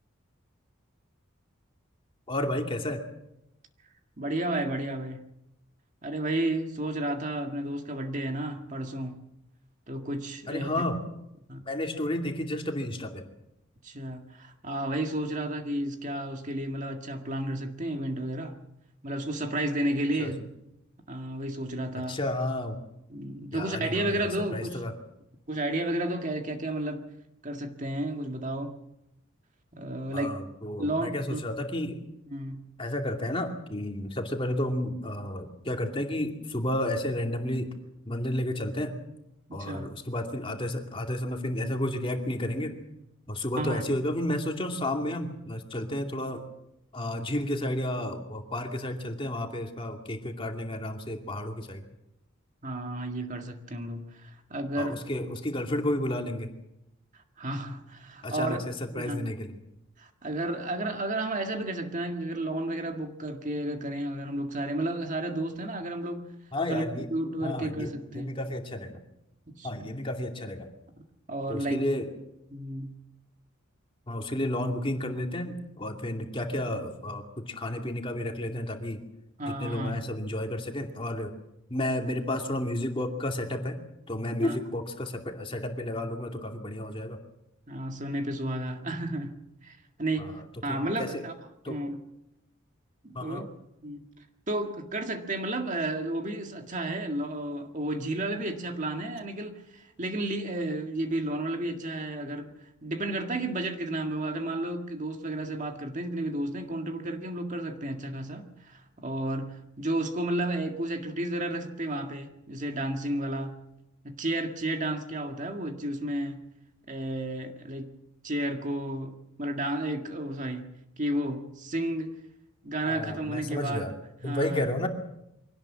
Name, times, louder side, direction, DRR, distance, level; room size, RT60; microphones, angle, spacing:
voice 1, 2.3-3.0 10.5-11.0 11.7-13.2 20.2-20.3 22.1-22.8 23.5-24.9 30.1-32.0 32.8-37.7 38.1-39.0 39.5-42.7 43.3-46.5 46.9-51.8 54.8-56.5 58.2-59.5 66.5-67.1 67.4-69.0 69.6-70.7 71.5-72.1 74.1-79.0 79.5-81.3 81.7-83.8 84.1-87.2 90.2-90.4 90.7-91.2 91.6-91.8 93.1-93.4 122.9-123.9 124.2-124.9, left 1 dB, 25° left, 3 dB, 2.5 m, -32 dB
voice 2, 4.2-5.2 6.0-9.2 9.9-10.7 11.5-11.6 13.8-18.6 19.0-20.4 21.1-22.2 23.1-24.8 25.5-27.0 27.4-28.8 29.7-30.4 30.8-31.4 32.3-32.6 39.5-39.9 43.6-43.8 52.6-55.0 57.4-58.6 58.9-59.3 60.0-66.3 66.7-66.8 67.1-68.3 69.5-69.8 71.3-71.9 72.5-72.9 79.4-80.0 84.4-84.6 87.7-89.4 89.6-90.3 90.6-91.3 91.7-92.0 93.0-93.4 93.8-94.0 94.5-102.5 102.8-113.6 114.0-116.4 116.9-117.9 118.2-122.1 122.6-123.9 124.2-124.8, right 1 dB, 35° right, 4 dB, 1.9 m, -32 dB
24.0 x 18.0 x 7.4 m, 0.86 s
head